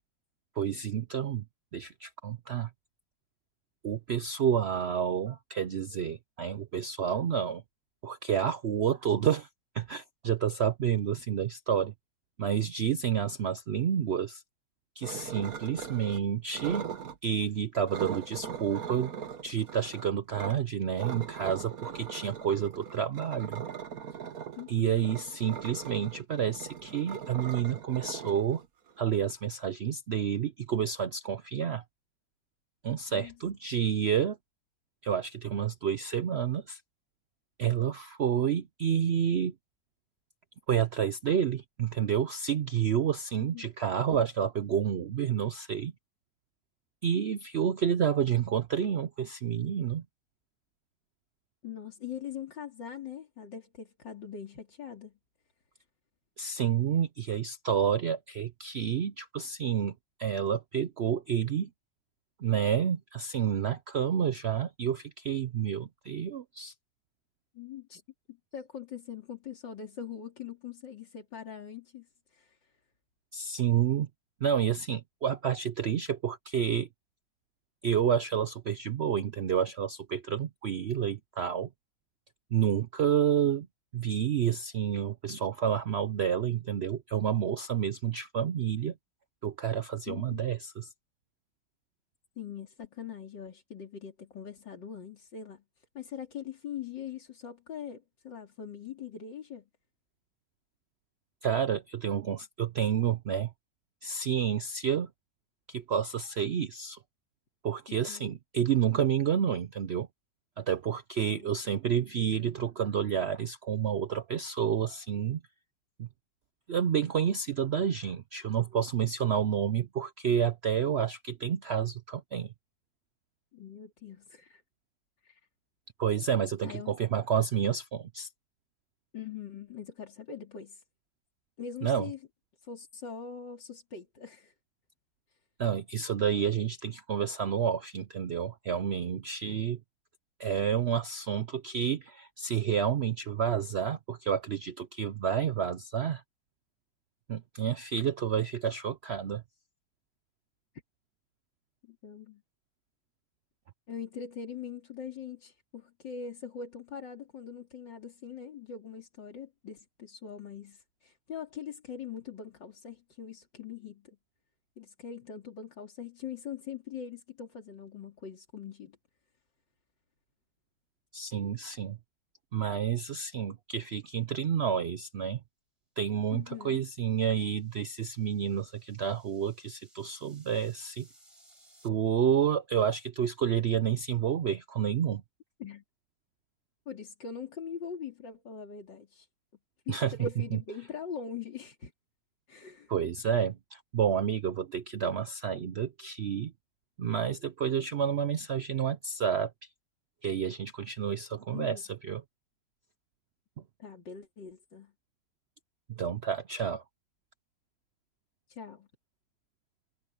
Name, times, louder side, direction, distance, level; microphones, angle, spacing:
voice 1, 0.6-1.4 1.7-2.7 3.8-7.6 8.0-9.5 9.7-11.9 12.4-14.4 15.0-16.9 17.2-19.1 19.4-23.6 24.7-28.6 29.0-31.8 32.8-34.4 35.0-36.8 37.6-39.5 40.7-45.9 47.0-50.0 56.4-61.7 62.4-66.7 73.3-74.1 74.4-76.9 77.8-81.7 82.5-83.7 83.9-88.9 89.4-90.9 101.4-103.5 104.0-105.1 105.7-107.0 107.6-110.1 110.6-115.4 116.0-116.1 116.7-122.5 126.0-128.3 131.8-132.1 135.6-139.8 140.4-146.2 147.3-149.4 171.1-172.0 172.5-175.4 176.0-181.1 181.8-185.2 189.9-190.1 192.9-196.5 197.0-199.5 200.2-202.2 203.6-203.7 205.9-206.8, right 8 dB, 85° right, 0.5 m, -29 dB
sound 1, 15.0-16.2 16.5-17.2 17.9-20.5 21.0-29.0, right 8 dB, 55° right, 1.5 m, -40 dB
voice 2, 24.6-25.0 33.1-33.3 43.4-43.7 51.6-55.1 67.5-68.0 68.3-72.1 72.3-72.6 90.1-90.4 92.4-95.6 96.0-99.7 107.9-108.3 111.2-111.6 123.5-124.6 125.2-125.4 126.6-127.0 129.1-130.8 131.6-132.2 132.6-134.5 141.4-141.5 151.9-152.4 153.9-164.2 164.8-169.0 176.3-176.8 185.6-185.8 186.9-189.3 189.9-191.9 192.5-192.9 201.5-201.8 203.8-204.9 208.5-208.9, left 7 dB, 85° left, 3.5 m, -42 dB
sound 2, 176.8-181.9, right 1 dB, 15° right, 5.3 m, -63 dB
omnidirectional pair, 1.9 m